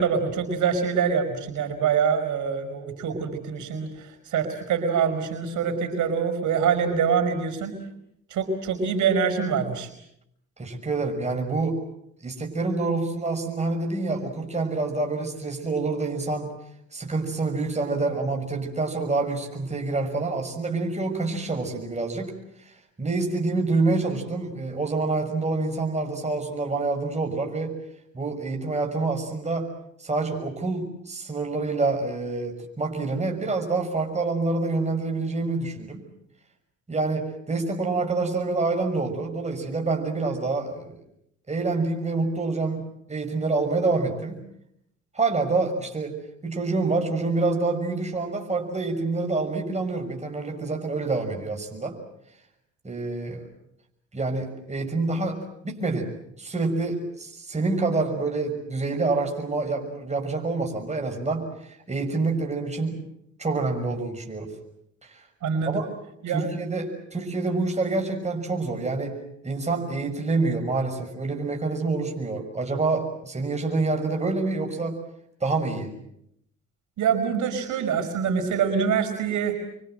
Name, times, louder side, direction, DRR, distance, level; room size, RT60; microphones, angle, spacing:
voice 1, 0.0-7.7 8.3-9.9 65.4-65.8 66.2-66.5 77.0-79.6, right 6 dB, 75° right, 7 dB, 5.2 m, -25 dB
voice 2, 10.6-11.8 12.2-16.5 16.9-22.3 22.6-27.7 28.1-29.7 30.0-36.0 36.9-41.0 41.5-42.8 43.1-44.4 45.1-52.0 52.8-53.5 54.1-55.4 55.6-56.1 56.4-63.0 63.4-64.5 65.0-65.2 65.7-65.9 66.3-75.0 75.4-75.9, right 3 dB, 20° right, 3 dB, 6.4 m, -27 dB
27.5 x 24.5 x 7.8 m, 0.77 s
cardioid pair, 90°, 30 cm